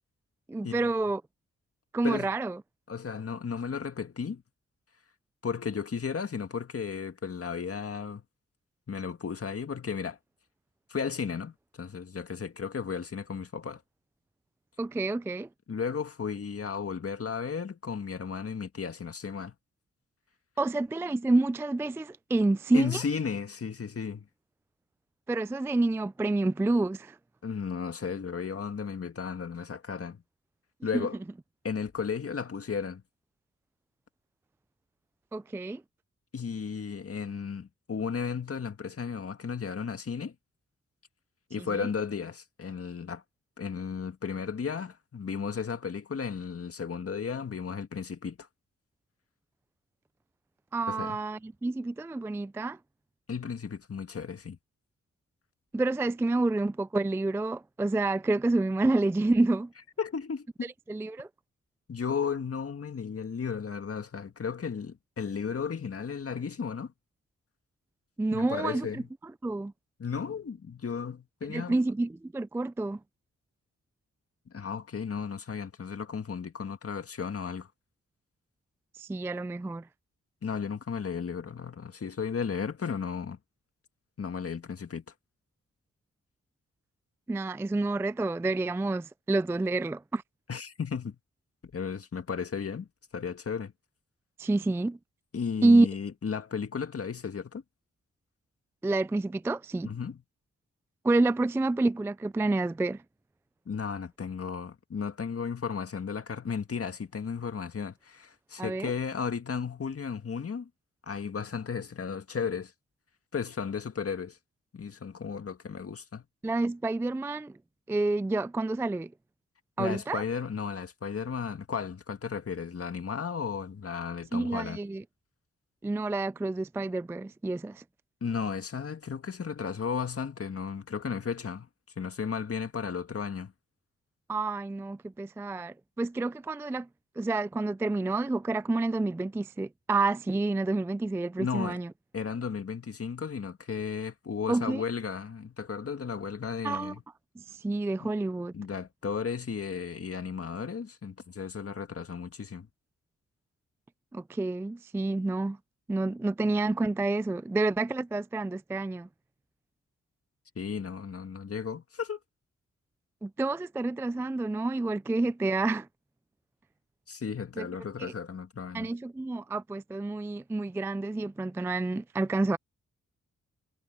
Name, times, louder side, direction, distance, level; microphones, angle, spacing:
voice 1, 0.5-1.2 1.9-2.6 14.8-15.5 20.6-23.0 25.3-27.2 30.9-31.1 35.3-35.8 50.7-52.8 55.7-59.7 60.9-61.3 68.2-69.0 69.4-69.7 71.5-73.0 79.0-79.8 87.3-90.2 94.4-95.0 95.6-95.9 98.8-99.9 101.0-103.0 108.6-108.9 116.4-117.5 117.9-119.1 119.8-120.2 124.3-125.0 125.8-127.8 134.3-136.9 137.2-141.9 144.5-144.8 146.6-146.9 147.4-148.5 154.1-155.6 155.9-159.1 163.2-165.9 167.6-167.7 168.0-168.1 168.7-172.6, right 2 dB, 10° right, 0.3 m, -28 dB
voice 2, 2.9-4.4 5.4-8.2 8.9-10.2 10.9-13.8 15.7-19.5 22.7-24.3 27.4-30.2 30.8-31.2 31.6-33.0 36.3-40.4 41.5-43.2 43.6-48.5 50.9-51.2 53.3-54.6 60.0-60.7 61.9-66.9 68.3-69.1 70.0-71.8 74.5-77.7 80.4-83.4 84.2-85.0 90.5-91.2 91.7-92.9 93.1-93.7 95.3-97.6 99.8-100.2 103.7-110.7 111.1-112.7 113.3-114.4 114.7-116.2 119.8-124.8 128.2-131.7 132.0-133.5 141.4-141.8 142.1-147.0 148.0-148.1 148.5-152.7 160.6-162.2 167.1-168.9, left 6 dB, 50° left, 1.8 m, -34 dB
cardioid pair, 70°, 30 cm